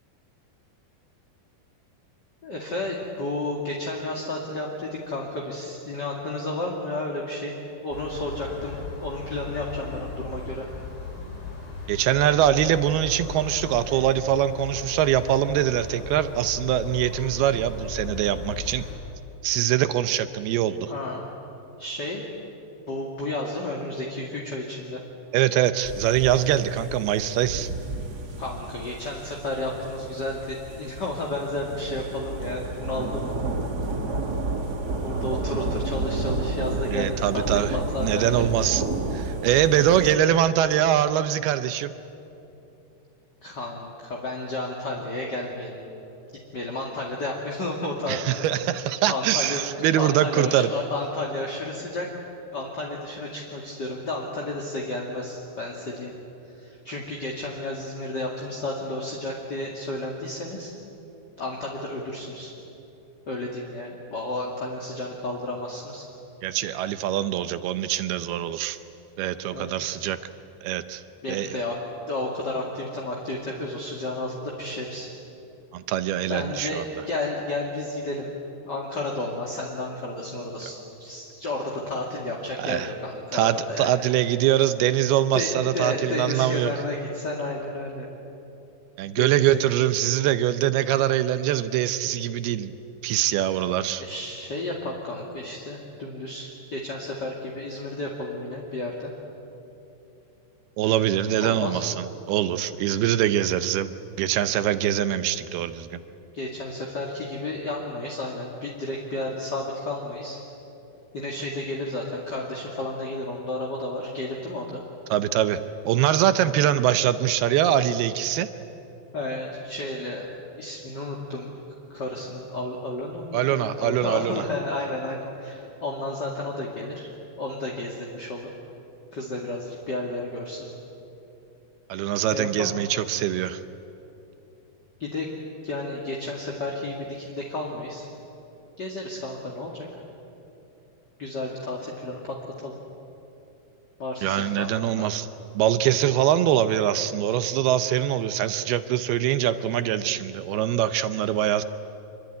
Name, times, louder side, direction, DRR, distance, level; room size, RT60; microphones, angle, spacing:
voice 1, 2.4-7.5 7.8-10.7 20.8-21.3 21.8-22.2 22.9-25.0 28.4-33.2 35.0-38.4 43.4-45.8 46.3-48.4 48.7-49.7 50.0-52.1 52.5-56.1 56.5-60.7 61.4-62.5 63.3-66.1 69.5-69.9 71.2-71.8 72.1-75.1 76.3-78.3 78.7-84.0 85.3-88.1 89.2-89.6 94.0-99.1 101.4-101.8 106.3-110.4 111.1-114.8 119.1-120.2 120.6-121.5 121.9-127.1 127.4-128.5 129.1-130.7 132.3-132.7 135.0-135.3 135.6-138.1 138.8-139.9 141.2-142.4 142.6-142.8 144.0-145.0, left 2 dB, 35° left, -1 dB, 2.1 m, -32 dB
sound 1, 7.9-18.9, left 4 dB, 70° left, 7.1 m, -37 dB
voice 2, 11.9-18.8 19.4-20.9 25.3-27.7 36.9-38.8 39.1-41.9 48.1-50.7 66.4-68.8 69.2-70.2 70.6-71.0 71.3-71.5 75.7-76.8 80.6-80.7 82.6-82.9 83.3-86.7 89.0-92.7 93.0-94.0 100.8-106.0 115.1-115.6 115.9-118.5 123.3-124.4 131.9-133.6 144.2-145.3 145.5-151.6, right 11 dB, 75° right, 12 dB, 2.5 m, -23 dB
sound 2, 25.8-40.1, right 2 dB, 55° right, 1.0 m, -31 dB
26.5 x 23.5 x 9.4 m, 2.9 s
omnidirectional pair, 5.0 m